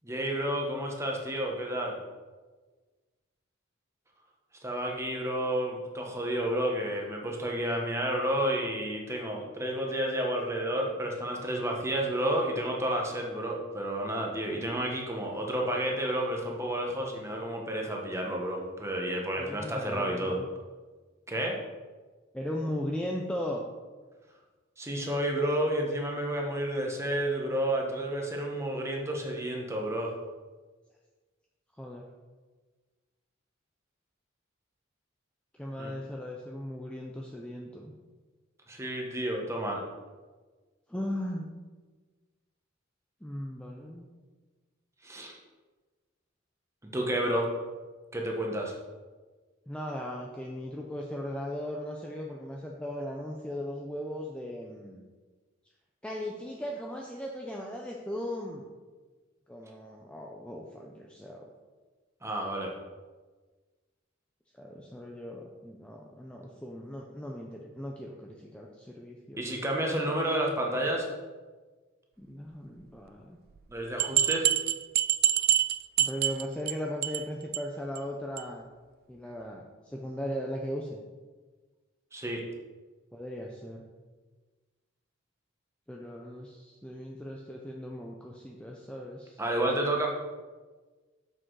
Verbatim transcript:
Jay, bro, ¿cómo estás, tío? ¿Qué tal? Estaba aquí, bro, todo jodido, bro, que me he puesto aquí a mirar, bro, y tengo tres botellas de agua alrededor, pero están las tres vacías, bro, y tengo toda la sed, bro. Pero nada, tío, y tengo aquí como otro paquete, bro, pero está un poco lejos y me da como pereza pillarlo, bro. Pero, y porque encima está cerrado y todo. ¿Qué? Eres un mugriento. Sí soy, bro, y encima me voy a morir de sed, bro, entonces voy a ser un mugriento sediento, bro. Joder, qué mala Mm. esa la de ser un mugriento sediento. Sí, tío, toma. Ay, mm, vale. ¿Tú qué, bro? ¿Qué te cuentas? Nada, que mi truco de este ordenador no sirvió porque me ha saltado el anuncio de los huevos de mm, Califica cómo ha sido tu llamada de Zoom. Como, oh, go fuck yourself. Ah, vale. ¿Sabes? Ahora yo, no, no, Zoom, no, no me interesa, no quiero calificar tu servicio. ¿Y si cambias el número de las pantallas Déjame en paz. desde ajustes? Pero va a ser que la pantalla principal sea la otra y la secundaria la que use. Sí. Podría ser. Pero no sé, mientras estoy haciendo mon cositas, ¿sabes? Al igual te toca.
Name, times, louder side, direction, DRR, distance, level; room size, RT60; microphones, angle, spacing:
voice 1, 0.0-2.0 4.6-20.4 21.3-21.6 24.8-30.1 35.8-35.9 38.7-39.8 45.0-45.4 46.8-47.5 48.1-48.7 62.2-62.7 69.4-71.1 73.7-74.5 82.1-82.4 89.4-90.1, right 1 dB, 15° right, 0 dB, 1.2 m, -31 dB
voice 2, 19.4-20.5 22.3-23.6 31.8-32.0 35.6-37.9 40.9-41.5 43.2-44.1 49.7-55.1 56.0-58.7 59.5-61.4 64.5-69.5 72.2-73.4 76.0-78.7 79.1-81.0 83.1-83.9 85.9-89.4, equal, 5° left, -1 dB, 0.6 m, -38 dB
sound 1, 73.6-73.7 74.0-76.7 77.0-77.3 77.5-77.6 78.0-78.1 78.4-78.5, right 11 dB, 45° right, 0.3 m, -26 dB
7.2 x 6.3 x 4.7 m, 1.3 s
head